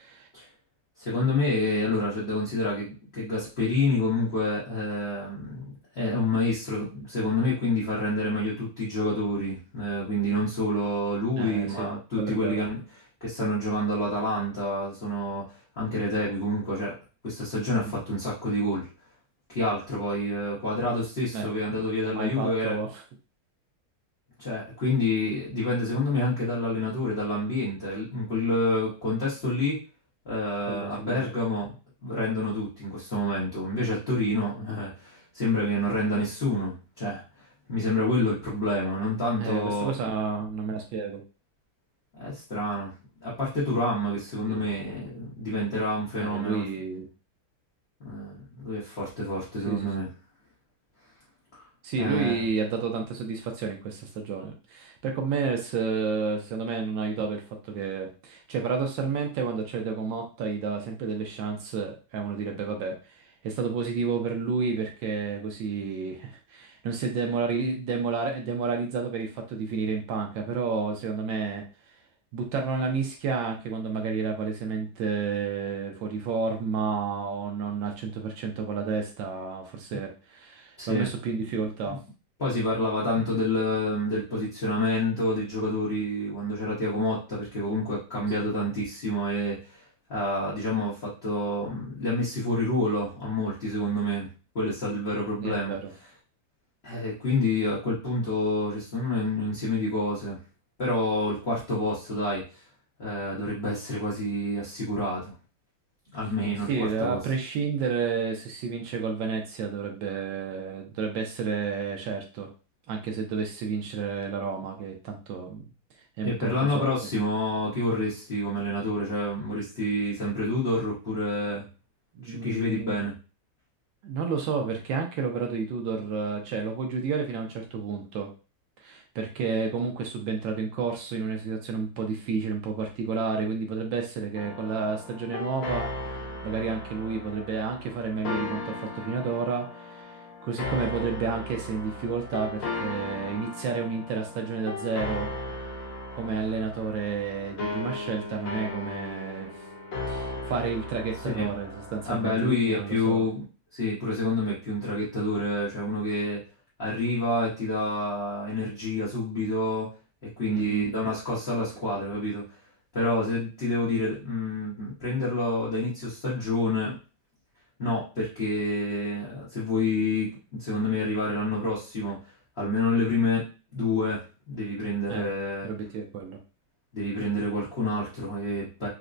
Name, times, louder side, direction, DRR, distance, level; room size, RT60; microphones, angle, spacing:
voice 1, 1.0-5.6 5.9-12.8 13.2-15.5 15.8-16.9 17.2-18.9 19.5-22.8 24.4-29.8 30.2-31.7 32.0-37.2 37.7-39.9 42.2-42.9 43.2-46.6 48.0-50.1 51.5-51.6 52.0-52.4 79.9-80.0 80.8-81.1 82.4-89.8 90.1-94.3 94.5-95.8 96.8-100.4 100.8-102.4 103.0-105.3 106.1-107.2 116.2-121.7 122.2-123.1 151.3-151.5 152.0-153.4 153.7-156.4 156.8-159.9 160.4-162.4 162.9-167.0 167.8-172.2 172.6-173.4 173.7-175.7 176.9-178.9, left 1 dB, 40° left, -8 dB, 1.0 m, -28 dB
voice 2, 11.4-12.6 17.8-18.0 21.3-23.0 30.7-31.2 39.4-41.2 44.5-44.7 46.2-47.1 49.7-49.9 51.8-71.6 72.3-82.0 95.4-95.9 106.7-112.5 112.9-115.6 116.2-116.9 122.1-122.9 124.0-128.3 128.8-135.9 136.4-145.3 146.1-149.5 150.1-153.3 160.5-160.8 161.8-161.9 175.1-175.3 175.6-176.4, right 5 dB, 75° right, 3 dB, 1.2 m, -31 dB
sound 1, 134.3-152.3, left 2 dB, 70° left, 1.7 m, -36 dB
4.3 x 2.1 x 2.5 m, 0.33 s
omnidirectional pair, 2.4 m